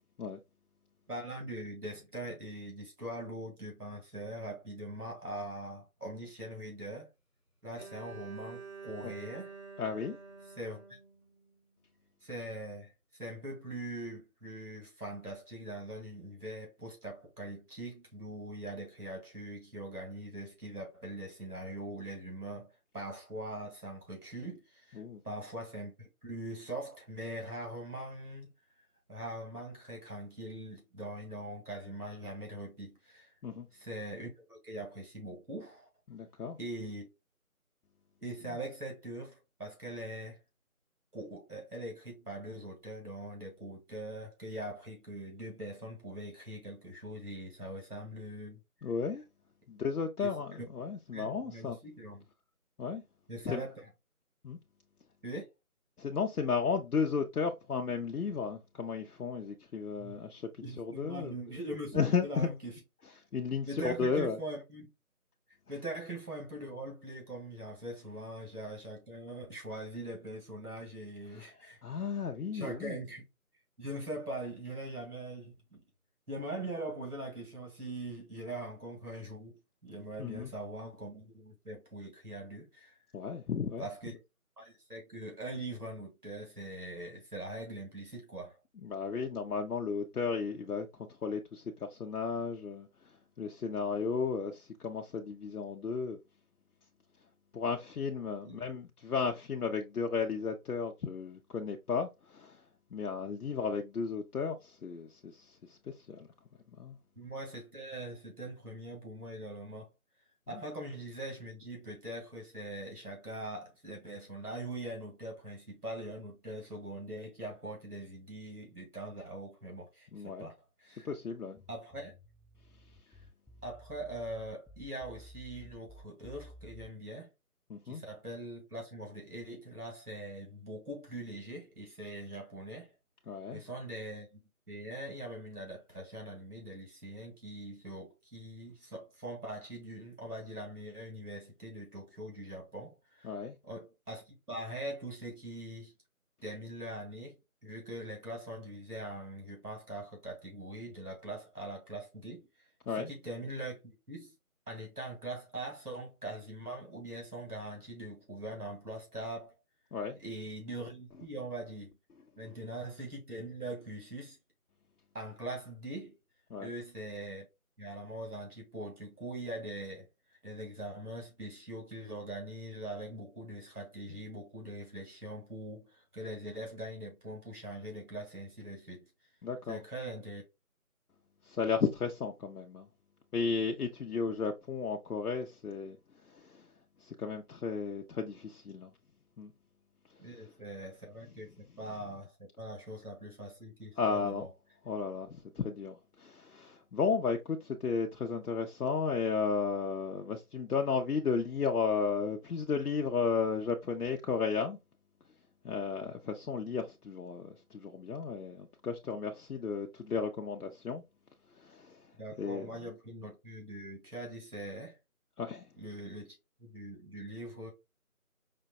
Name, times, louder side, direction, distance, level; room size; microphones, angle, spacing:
voice 1, 1.1-7.1 7.6-9.5 10.6-11.0 12.2-28.5 29.1-33.3 33.7-35.9 36.6-37.1 38.2-40.4 41.1-48.6 50.2-50.7 51.1-52.2 53.3-53.9 55.2-55.4 60.0-60.2 60.6-62.8 63.7-64.9 65.7-71.8 72.5-73.2 73.8-75.8 76.3-83.0 83.8-84.1 84.6-88.6 98.4-98.6 107.2-109.9 110.5-121.1 121.7-122.2 123.6-127.3 127.9-132.9 133.5-134.4 134.7-143.3 143.6-145.9 146.4-154.3 154.7-159.5 160.2-161.9 162.4-164.4 165.1-166.2 166.6-167.5 167.8-170.1 170.4-179.1 179.7-180.4 190.2-194.5 212.1-215.0 215.8-217.7, right 1 dB, 85° right, 2.1 m, -42 dB
Bowed string instrument, 7.7-11.8, right 5 dB, 65° right, 1.8 m, -49 dB
voice 2, 9.8-10.2 25.0-25.2 33.4-33.7 36.1-36.6 38.5-38.6 48.8-49.2 49.7-51.8 52.8-53.0 53.4-53.6 54.4-54.6 56.0-60.5 60.8-61.4 61.9-62.5 63.3-64.4 71.3-71.5 71.8-73.0 80.2-80.5 83.1-83.9 88.8-96.2 97.5-102.6 102.9-106.3 106.8-107.0 110.5-110.6 120.1-120.5 121.0-121.6 127.7-128.0 133.3-133.6 143.2-143.6 152.9-153.1 159.9-160.2 166.5-166.7 179.4-179.8 181.4-182.9 183.3-186.0 186.2-186.7 187.0-188.9 189.4-189.5 190.1-190.3 194.0-194.4 194.9-204.8 205.6-211.0 211.6-212.1 212.4-212.9 215.4-215.7, left 5 dB, 85° left, 0.6 m, -34 dB
sound 1, 121.6-126.9, equal, 5° left, 0.3 m, -54 dB
5.0 x 2.2 x 2.2 m
figure-of-eight pair, 175°, 44 cm